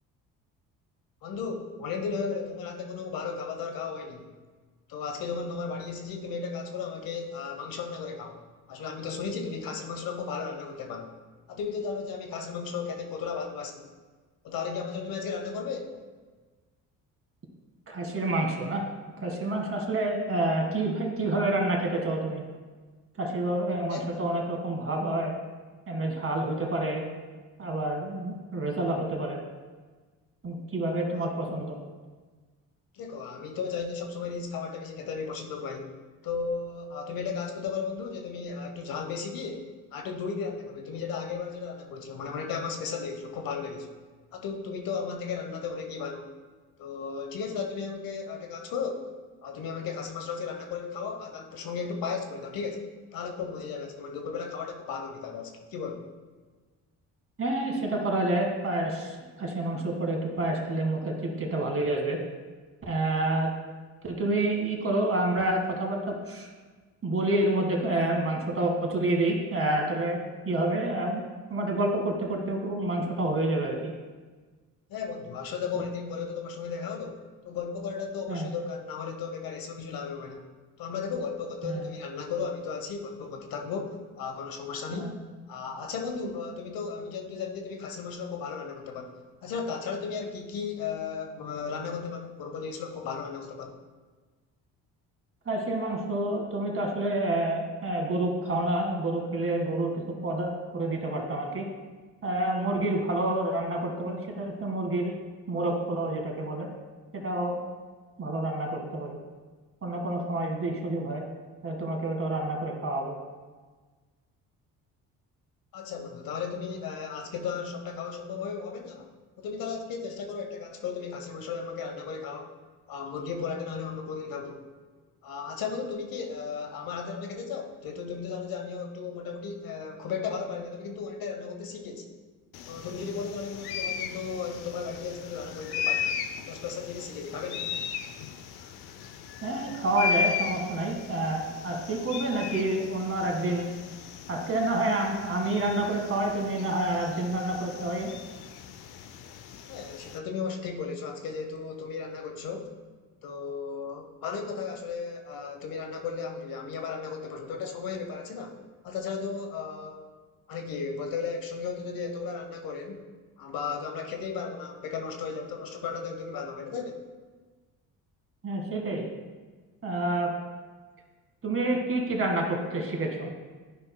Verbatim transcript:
বন্ধু, অনেকদিন হয়ে গেল তোমার হাতে কোনো ভালো খাবার দাবার খাওয়া হয়নি। তো আজকে যখন তোমার বাড়ি এসেছি, তুমি একটা কাজ করো, আমাকে আহ, মাংস রান্না করে খাও। আসলে আমি তো শুনেছি তুমি খাসির মাংসটা খুব ভালো রান্না করতে পারো। আর তুমি তো জানো যে আমি খাসির মাংস খেতে কতটা ভালোবাসি। তো তাহলে কি আমার জন্য তুমি আজকে রান্না করবে? খাসির মাংস না? খাসির মাংস আসলে আহ, কি কিভাবে রান্না খেতে চাও তুমি? খাসির বা- মাংস তো অনেক রকম ভাব হয়। এমনি ঝাল হতে পারে, আবার রেজালা হতে পারে। উম, কিভাবে তোমার পছন্দ? দেখো, আমি তো চাই যে সবসময় রিচ খাবারটা বেশি খেতে আমি পছন্দ পাই। তো আহ, তুমি একটা কাজ করতে পারো বন্ধু, যে তুমি আহ, একটু ঝাল বেশি দিয়ে আর একটু দই দিয়ে রান্না করবে। তুমি যেটা আগের বার যেটা রান্না করেছিলে, মানে অনেকটা আমার স্পেশাল লেগেছিল, খুব ভালো লেগেছিল। আর তো তুমি তো আমার থেকে রান্নাতে অনেকই ভালো। তো ঠিক আছে, তাহলে তুমি আমাকে একটা কাজ করো, আর তুমি আমাকে খাসি মাংসটা আজকে রান্না করে খাও, আর তার সঙ্গে একটু পায়েস করে দাও, ঠিক আছে? তাহলে খুব বুঝে যাবে আজকে আমার দুপুরবেলা খাওয়াটা খুব ভালো হবে তাহলে আজকে, কি বলো? হ্যাঁ, সেটা করা যায়। পায়েস, খাসির মাংস করে একটু পায়েস খেলে মুখের তৃপ্তিটা ভালোই আসবে। আহ, তো তুমি ই করো, আমরা কথাবার্তা বলি, এর মধ্যে আহ, মাংসটাও কচুরিয়ে দিই। আহ, তাহলে কি হবে, আহ, আমাদের গল্প করতে করতে মাংসটাও হয়ে যাবে আর কি। হ্যাঁ বন্ধু, আসলে দেখো অনেকদিন পরে তো তোমার সঙ্গে দেখা হলো। তো গল্প করাটা তো হ্যাঁ, অবশ্যই দরকার, না হলে তো বেকার এসেও কিছু লাভ হবে না। তো আমরা দেখো গল্প করতে হলে হ্যাঁ, তুমি রান্না করো, আমি তো আছি, গল্প করতে থাকবো। আহ কোনো সমস্যা নেই। হ্যাঁ। আহ আচ্ছা বন্ধু, আহ, তুমি তো, আমি যেহেতু জানি যে তুমি খাসির মাংসটা খুব ভালো রান্না করতে পারো। আচ্ছা, তাছাড়া তুমি আর কি কি আহ, আহ, রান্না করতে পারো? কোন কোন জিনিসগুলো খুব ভালো রান্না করতে পারো? খাসির মাংস, তুমি তো আসলে আহ, আহ, গরু খাও না। গরু খেলে গরুর কিছু পদার্থ করে দিতে পারতাম আর কি। আহ, মুরগির ভালো রান্না করতে পারি, সেটা হচ্ছে মুরগির মোরগ পোলাও যেটাকে বলে, সেটাও ভালো রান্না করতে পারি। অন্য কোনো সময় যদি সুযোগ হয়, তাহলে তোমাকে ওটাও রান্না করে খাওয়াবো। আচ্ছা বন্ধু, তাহলে তুমি আহ, আজকে তো আর সবটা খাওয়া সম্ভব হয়ে হবে না। তো তুমি তাহলে আজকে চেষ্টা করো, একটা কাজ করো, তুমি খাসির মাংসটা আমাকে রান্না করে খাও। আহ, মুরগির পোলাটা নাহলে অন্য কোনদিন খাবো। আহ, আচ্ছা বন্ধু, তুমি কি আহ, আমার হাতে রান্না খেতে চাও? যেহেতু তুমি তো জানো যে আমিও একটু মোটামুটি আহ, খুব একটা ভালো পারি না, তবে কিন্তু অনেকটা রান্না করতে শিখেছি। তো তুমি যদি বলো তাহলে আমি তোমার কিন্তু হয়তো তোমার বাড়িতে এসে একটু রান্না করে দিতে পারি। স্পেশাল জিনিস শিখেছি, খাবে না? হ্যাঁ, খাওয়া যায়, সমস্যা নাই। আহ, আজকে করবে নাকি অন্য আর একদিন? আজকে না হয় আম- আমি রান্না করে খাওয়াই, তুমি না হয় আর একদিন রান্না করে খাওয়াই। হ্যাঁ, সেটা তুমি অবশ্য ঠিক বলেছো, আজকে যেহেতু তুমি রান্না করছো, তো ভালোই কথা। আসলে আহ, তুমি রান্না করলে আমি আমি আবার রান্না করতে পারবো, তো একটা সময়ের ব্যাপার আছে না? আর তাছাড়া তো আহ, মানে কি বলতে গেলে একসঙ্গে হয়তো যদি এতটা রান্না করেন, আহ, বা তো আমরা খেতেই পারবো না, বেকার নষ্ট হয়ে যাবে, তো নষ্ট করাটা তো একদমই ভালো হবে না, তাই না? হ্যাঁ, সেটাই। আহ, তুমি কি কি রান্না করতে শিখেছো?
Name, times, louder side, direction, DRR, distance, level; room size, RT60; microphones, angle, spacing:
voice 1, 1.2-4.3 4.9-11.1 11.5-13.9 14.4-16.0 23.9-24.1 32.9-35.9 36.2-43.9 44.3-46.3 46.8-49.1 49.4-52.8 53.1-56.0 74.9-80.5 80.8-85.1 85.5-93.8 115.7-119.1 119.4-122.6 122.9-124.6 125.2-132.1 132.7-136.1 136.5-137.7 149.7-152.7 153.2-158.6 158.8-160.0 160.5-163.1 163.4-167.0, left 5 dB, 65° left, 4 dB, 1.0 m, -35 dB
voice 2, 17.9-18.8 19.2-22.4 23.2-25.3 25.9-27.1 27.6-29.4 30.4-31.8 57.4-62.2 62.9-63.5 64.0-66.5 67.0-71.2 71.5-73.9 78.3-78.5 81.6-81.8 84.9-85.1 95.5-101.7 102.2-105.1 105.5-106.7 107.1-107.6 108.2-109.2 109.8-111.2 111.6-113.2 139.4-143.7 144.3-148.1 168.4-169.1 169.8-170.3 171.4-173.3, right 1 dB, 35° right, 1 dB, 1.9 m, -28 dB
sound 1, 132.5-150.2, left 7 dB, 80° left, 0.6 m, -36 dB
12.5 x 5.5 x 2.2 m, 1.4 s
supercardioid pair, 70°, 38 cm